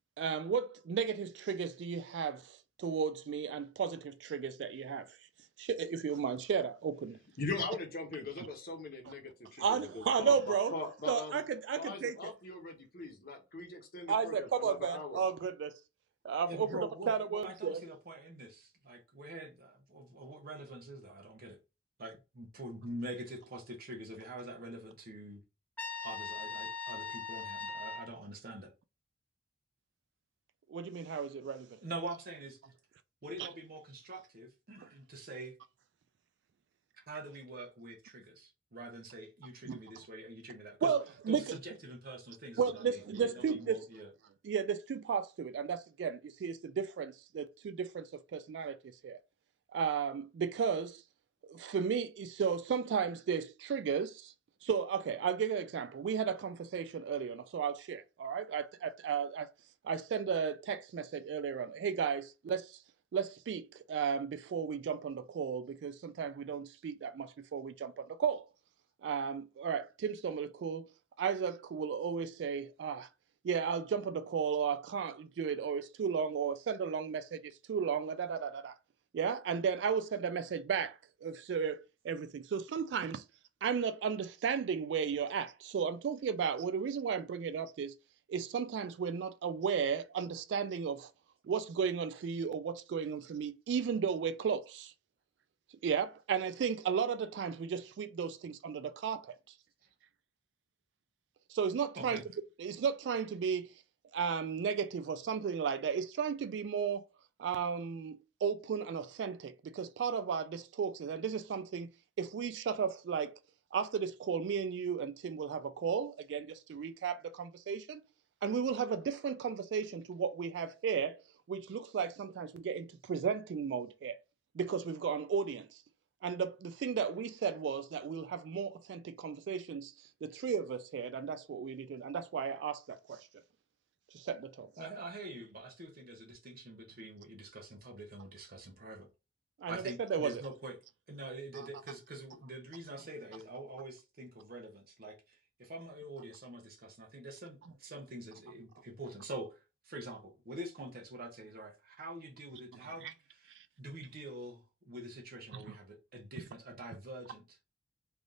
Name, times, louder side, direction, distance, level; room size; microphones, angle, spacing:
voice 1, 0.2-5.2 5.6-7.2 8.4-8.5 9.1-9.2 9.6-10.7 11.1-12.3 14.1-15.8 16.2-16.7 17.1-17.8 30.7-31.8 33.4-33.5 34.8-34.9 39.7-39.8 40.8-41.6 42.6-43.9 44.4-48.8 49.0-49.2 49.7-51.0 51.5-54.3 54.6-59.5 59.8-62.8 63.1-68.5 69.0-70.9 71.2-73.1 73.4-78.8 79.1-83.2 83.6-88.0 88.3-91.1 91.4-94.9 95.8-99.4 101.5-102.2 102.6-103.7 104.1-107.0 107.4-111.9 112.2-113.4 113.7-118.0 118.4-121.2 121.5-124.2 124.5-125.7 126.2-129.9 130.2-133.3 134.1-134.7 139.6-139.8 140.1-140.4 141.5-141.7 155.5-155.6, right 6 dB, 85° right, 0.3 m, -34 dB
voice 2, 7.4-11.4 11.8-15.2, left 3 dB, 60° left, 1.0 m, -41 dB
voice 3, 16.5-21.6 22.0-25.4 26.0-28.7 31.8-32.6 33.2-35.6 37.0-40.9 41.3-44.1 102.0-102.2 134.8-139.1 139.7-140.8 141.1-157.7, right 1 dB, 55° right, 0.8 m, -45 dB
Trumpet, 25.8-28.1, left 4 dB, 10° left, 0.6 m, -40 dB
3.4 x 2.5 x 3.6 m
head